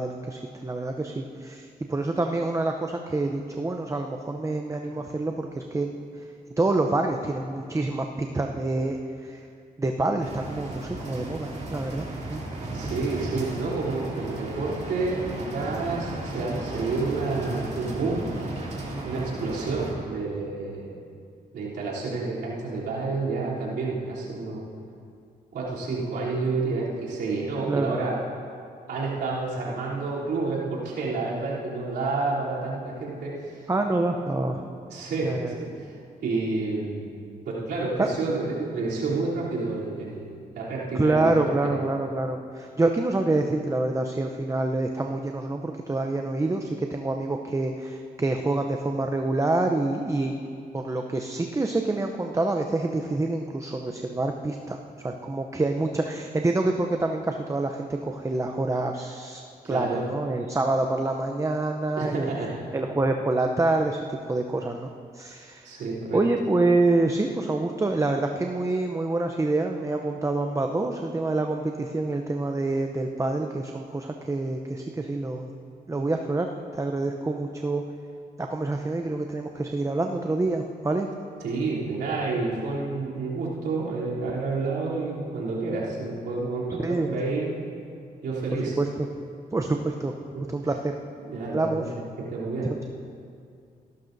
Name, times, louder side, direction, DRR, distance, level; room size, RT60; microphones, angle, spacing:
voice 1, 0.0-5.9 6.6-9.4 9.8-12.4 18.9-19.3 27.7-27.9 33.7-34.6 35.2-35.6 38.0-38.1 40.9-50.3 50.7-59.4 59.7-62.3 62.7-65.7 66.1-75.5 75.9-76.5 76.7-77.8 78.4-81.1 86.7-87.1 88.8-89.1 89.5-90.1 90.5-90.9 91.5-91.8, right 2 dB, 20° right, 4 dB, 0.7 m, -27 dB
sound 1, 10.2-19.9, right 2 dB, 45° right, 3.0 m, -35 dB
voice 2, 12.7-18.3 19.0-20.9 21.5-24.6 25.5-28.2 28.9-33.7 34.9-35.9 36.2-37.2 37.4-41.9 59.6-60.1 61.9-62.6 65.6-66.2 81.4-87.6 88.2-88.8 90.3-90.4 91.2-91.9 92.3-92.7, right 3 dB, 90° right, -7 dB, 3.3 m, -29 dB
18.0 x 12.5 x 2.7 m, 2.4 s
cardioid pair, 75°, 16 cm